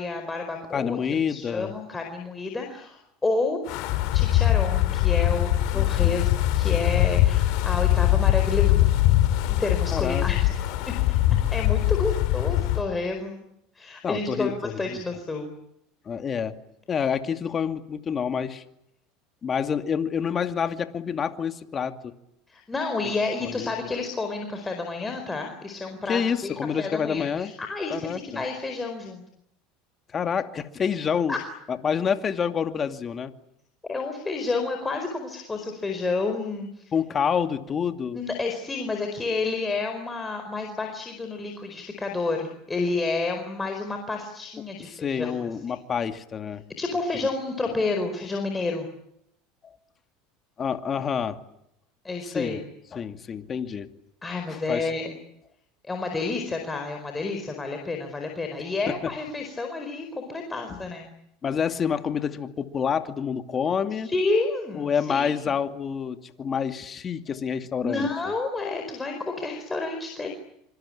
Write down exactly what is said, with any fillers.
a barbacoa, carne moída. Que eles chamam, carne moída, ou chicharrón, que é o torresmo, que é a oitava maravilha em termos culinários. É muito gostoso o torresmo. Não, a gente torresmo, come bastante torresmo. no sul. É, é, aqui a gente não come muito não, mas, mas eu, eu não imaginava que ia combinar com esse prato. Não, e, é, e tu sabe que eles comem no café da manhã, tá? Isso é um prato. Que isso? Comida de café da manhã? manhã? Ah, esqueci que vai feijão junto. Caraca, feijão. Mas não é feijão igual no Brasil, né? É um feijão, é quase como se fosse o feijão. Com caldo e tudo? É, sim, mas aqui ele é uma mais batido no liquidificador. Ele é mais uma pastinha de Sei, feijão. Um, assim. Uma pasta, né? É tipo um feijão tropeiro, feijão mineiro. Aham. Uh, uh-huh. É isso sim, aí. Sim, sim, entendi. Ai, mas Faz... é, é uma delícia, tá? É uma delícia, vale a pena, vale a pena. E é uma refeição ali completaça, né? Mas é assim, uma comida tipo popular, todo mundo come? Sim! Ou é sim. mais algo tipo mais chique, assim, restaurante? Não, é, tu vai em qualquer restaurante, tem.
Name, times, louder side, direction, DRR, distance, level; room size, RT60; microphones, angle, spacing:
voice 1, 0.0-3.6 4.1-8.9 9.6-10.5 11.5-13.4 13.7-15.5 22.5-26.2 26.8-29.2 31.3-31.4 33.9-36.8 38.1-45.3 46.8-48.9 52.0-52.6 54.2-55.1 55.8-61.1 64.0-65.3 67.8-70.3, left 3 dB, 15° left, 4 dB, 4.7 m, -30 dB
voice 2, 0.7-1.7 5.7-6.2 9.9-10.2 14.0-15.0 16.0-16.6 16.9-18.6 19.4-22.1 23.4-23.9 26.1-27.5 27.9-28.4 30.1-31.4 31.7-33.3 36.9-38.2 44.8-46.6 49.6-49.8 50.6-51.4 52.3-52.6 52.9-53.9 54.5-54.9 58.9-59.1 60.7-60.8 61.4-64.1 64.7-68.1, left 7 dB, 30° left, 8 dB, 2.4 m, -28 dB
Wind, 3.7-12.8, left 14 dB, 65° left, 3.6 m, -22 dB
26.0 x 26.0 x 8.8 m, 0.77 s
supercardioid pair, 110°, 0 cm